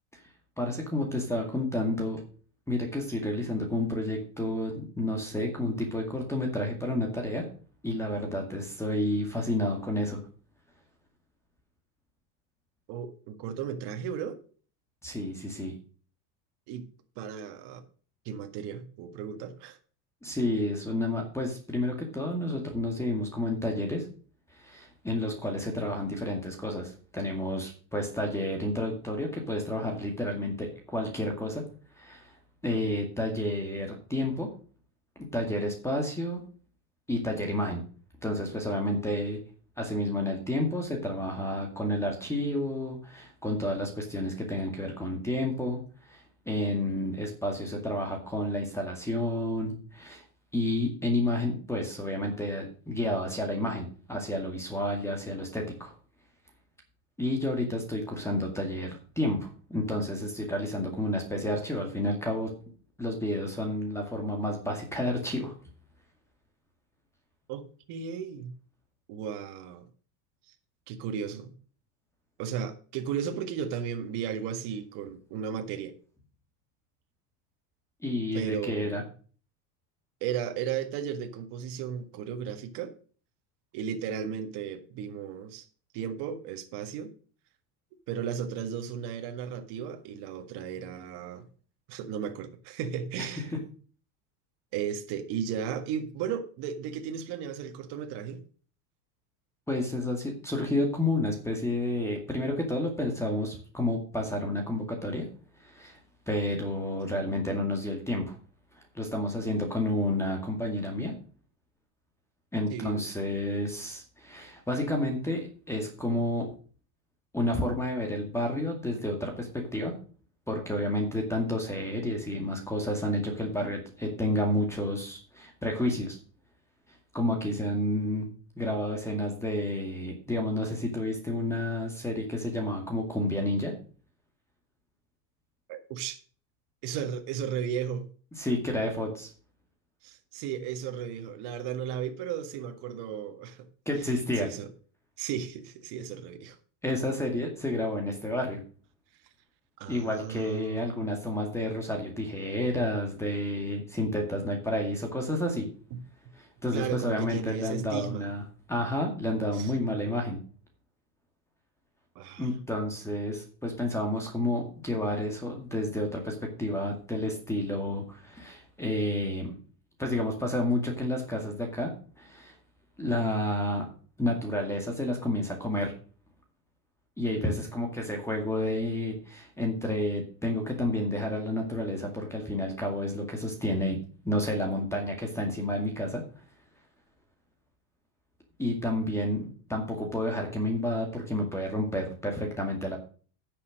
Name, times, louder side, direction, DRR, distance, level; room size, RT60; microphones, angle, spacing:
voice 1, 0.6-2.2 2.7-7.5 7.8-10.2 15.0-15.7 20.2-24.0 24.5-31.6 32.0-32.3 32.6-34.5 35.3-36.4 37.1-37.8 38.2-39.4 39.8-45.8 46.1-50.2 50.5-55.9 57.2-62.5 63.0-65.5 78.0-79.0 93.2-93.3 99.7-105.2 105.6-106.0 106.3-108.4 108.9-111.1 112.5-116.5 117.3-119.9 120.5-126.2 127.1-128.3 128.6-133.7 138.4-139.3 143.9-144.5 146.8-148.6 149.9-155.7 156.4-158.4 158.7-160.4 162.4-169.6 170.0-171.9 172.2-172.5 173.0-173.9 174.2-175.9 177.2-184.0 184.2-186.2 188.6-193.0, left 1 dB, 5° left, 3 dB, 2.1 m, -30 dB
voice 2, 12.9-14.4 16.7-16.9 17.2-17.8 18.3-19.8 67.5-68.5 69.1-69.8 70.9-71.5 72.4-75.9 78.3-79.0 80.2-82.9 83.7-85.7 85.9-87.1 88.1-91.5 91.9-93.5 94.7-98.4 112.7-113.0 135.7-136.2 136.8-138.1 140.0-143.7 144.0-144.7 145.2-146.6 149.8-151.1 155.9-156.0 156.7-158.3 159.5-159.7 162.2-162.5, right 8 dB, 55° right, 7 dB, 1.8 m, -35 dB
9.8 x 7.0 x 6.4 m, 0.41 s
supercardioid pair, 135°, 48 cm